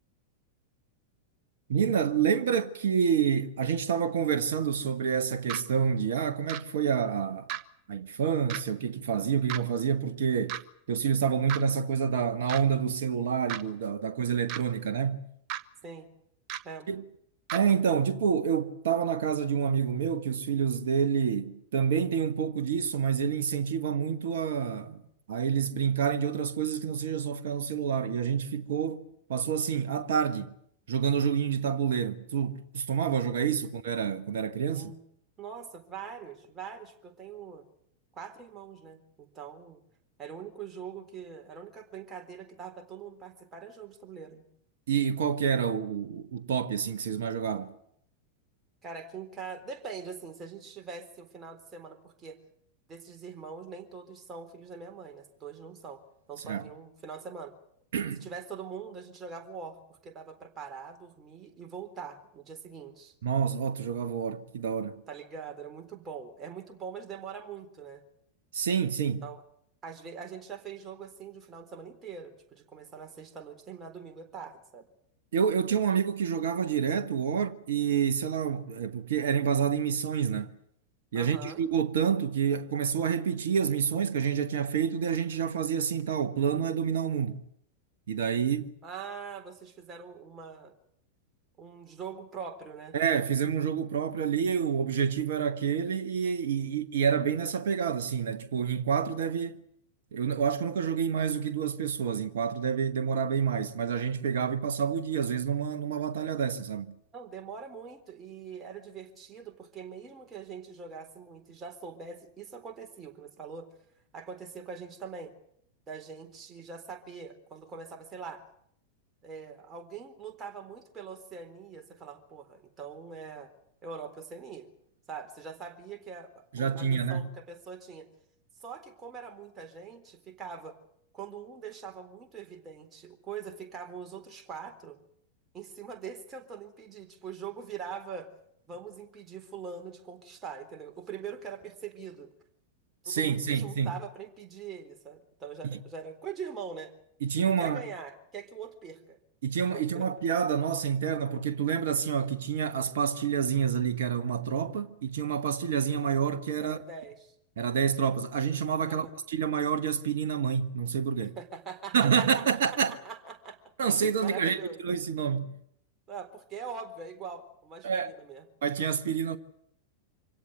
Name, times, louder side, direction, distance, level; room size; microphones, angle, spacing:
voice 1, 1.7-7.5 7.9-10.6 10.9-15.3 16.9-17.0 17.5-25.0 25.3-30.5 30.9-34.9 44.9-47.7 56.5-56.7 57.9-58.3 63.2-65.0 68.5-69.2 75.3-80.5 81.1-87.5 88.1-88.7 92.9-99.6 100.1-107.0 126.5-127.3 143.0-144.0 145.6-145.8 147.2-147.8 149.4-156.8 157.6-161.4 161.9-162.9 163.8-165.6 167.8-168.1 168.6-169.4, right 7 dB, 60° right, 1.3 m, -28 dB
sound 1, 5.5-5.6 6.5-6.6 7.5-7.6 8.5-8.6 9.5-9.6 10.5-10.6 11.5-11.6 12.5-12.6 13.5-13.6 14.5-14.6 15.5-15.6 16.5-16.6 17.5-17.6, right 12 dB, 40° right, 1.2 m, -34 dB
voice 2, 35.4-37.6 38.1-39.8 40.2-44.4 48.8-52.4 52.9-56.0 56.3-57.5 58.2-63.1 65.1-68.0 69.2-69.4 69.8-74.9 81.1-81.6 88.8-90.7 91.6-93.0 107.1-113.7 114.1-115.3 115.9-118.4 119.2-123.5 123.8-124.7 125.1-128.1 128.6-130.8 131.1-135.0 135.5-138.3 138.7-142.3 143.0-146.9 147.5-149.2 149.7-150.1 156.6-157.3 158.8-159.1 161.2-163.6 163.8-164.8 166.1-168.5, right 6 dB, 25° right, 4.0 m, -43 dB
26.0 x 17.0 x 9.3 m
figure-of-eight pair, 90°, 0 cm